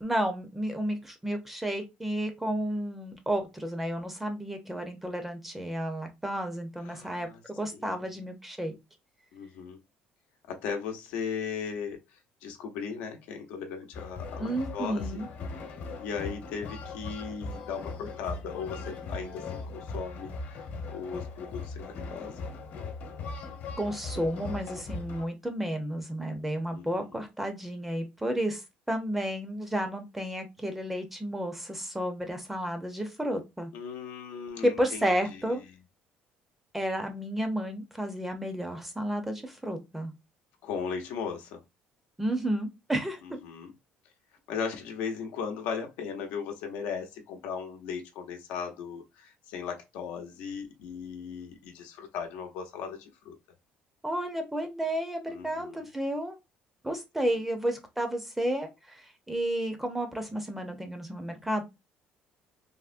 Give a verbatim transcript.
Não, mi o milk milkshake com outros, né, eu não sabia que eu era intolerante à lactose, então nessa Ah, época eu sim. gostava de milkshake. Uhum. Até você descobrir, né, que é intolerante à à Uhum. lactose, e aí teve que dar uma cortada, ou você ainda assim consome os produtos sem lactose? Consumo, mas assim, muito menos, né, dei uma boa Uhum. cortadinha aí, por isso também já não tem aquele leite moça sobre a salada de fruta, Hum, que por certo, entendi. era a minha mãe fazia a melhor salada de fruta. Com leite moça. Uhum. Uhum. Mas eu acho que de vez em quando vale a pena, viu, você merece comprar um leite condensado sem lactose e e desfrutar de uma boa salada de fruta. Olha, boa ideia, obrigada, Uhum. viu. Gostei, eu vou escutar você, e como a próxima semana eu tenho que ir no supermercado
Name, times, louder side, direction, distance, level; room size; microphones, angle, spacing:
voice 1, 0.0-8.7 14.4-15.3 23.8-28.6 28.9-33.7 34.6-35.6 36.7-40.1 42.2-43.4 54.0-56.4 56.8-61.6, right 1 dB, 5° right, 0.6 m, -32 dB
voice 2, 6.8-7.4 7.7-7.9 9.3-9.8 10.5-15.2 16.0-22.5 26.7-27.1 33.7-35.4 40.6-41.6 43.2-43.7 44.5-53.4 55.3-55.8, left 6 dB, 85° left, 0.8 m, -37 dB
sound 1, 13.9-25.3, left 3 dB, 60° left, 1.0 m, -39 dB
3.5 x 2.1 x 2.5 m
cardioid pair, 130°, 3 cm